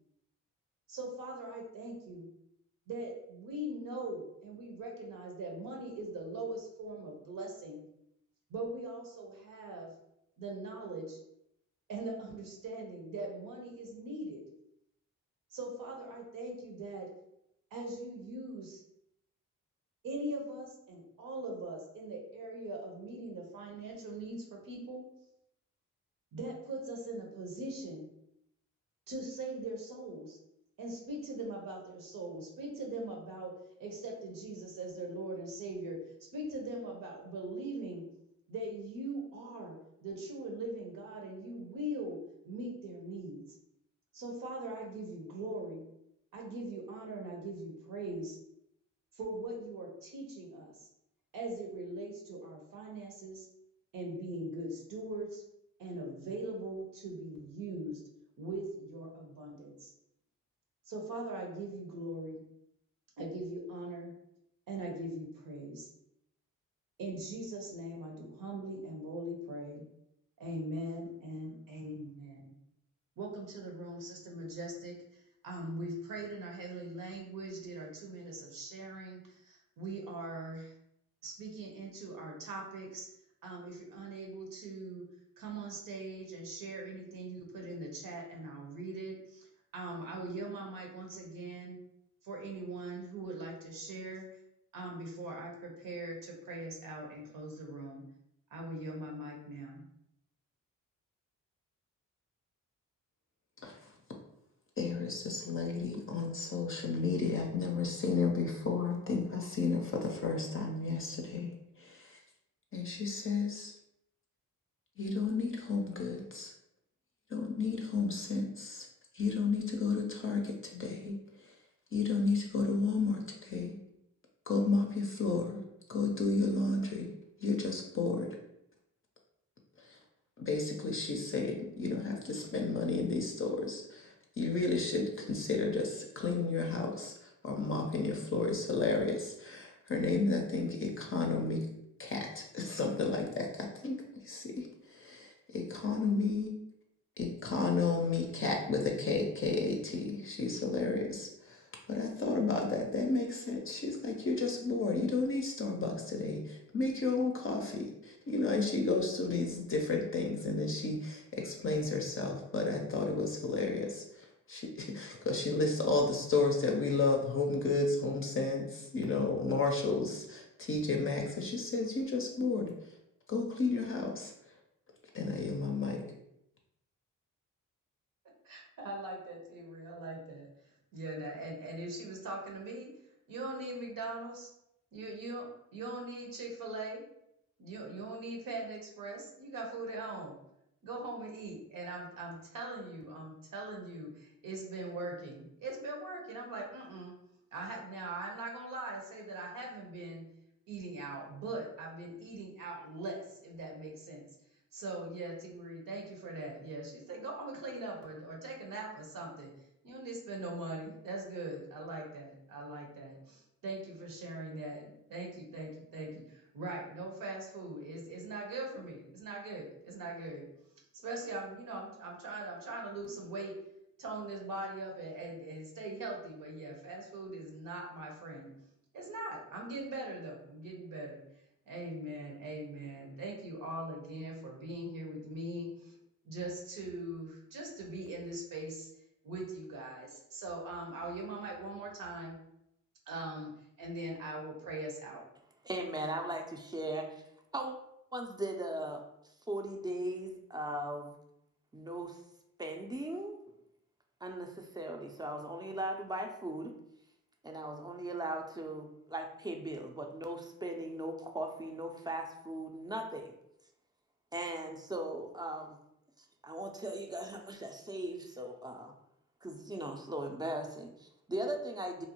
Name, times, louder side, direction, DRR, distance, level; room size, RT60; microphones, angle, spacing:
voice 1, 0.9-2.3 2.9-7.8 8.5-9.9 10.4-11.2 11.9-14.4 15.5-17.1 17.7-18.8 20.0-25.0 26.3-28.1 29.1-30.4 30.8-33.5 33.8-38.0 38.5-42.2 42.4-43.4 44.1-45.8 46.3-48.4 49.1-50.9 51.3-53.5 53.9-55.4 55.8-58.0 58.4-59.9 60.9-62.4 63.2-64.1 64.7-65.9 67.0-69.8 70.4-72.5 73.2-80.7 81.2-83.1 83.4-85.0 85.4-89.5 89.7-91.8 92.2-94.2 94.7-98.0 98.5-99.9 178.4-180.5 180.9-182.9 183.3-184.5 184.9-187.0 187.6-190.4 190.8-197.1 197.5-200.3 200.7-204.2 204.7-209.5 209.8-214.8 215.1-220.4 221.0-223.5 224.0-228.5 228.9-231.2 231.7-236.0 236.2-238.9 239.2-242.4 243.1-245.2, right 2 dB, 70° right, 0 dB, 0.8 m, -41 dB
voice 2, 104.8-112.2 112.7-113.7 115.0-116.5 117.3-118.9 119.1-121.6 121.9-123.8 124.5-125.6 125.9-127.1 127.4-128.3 129.8-130.0 130.4-141.6 142.0-146.5 147.2-173.0 173.3-174.5 175.1-176.0, left 3 dB, 40° left, 1 dB, 0.5 m, -32 dB
voice 3, 245.6-247.2 247.5-247.8 248.1-249.0 249.5-251.2 251.7-252.2 252.6-253.4 254.2-256.7 257.4-263.3 264.3-265.8 266.4-268.9 269.4-272.1, right 1 dB, 10° right, 3 dB, 0.5 m, -38 dB
2.6 x 2.0 x 2.9 m, 0.78 s
supercardioid pair, 55°, 34 cm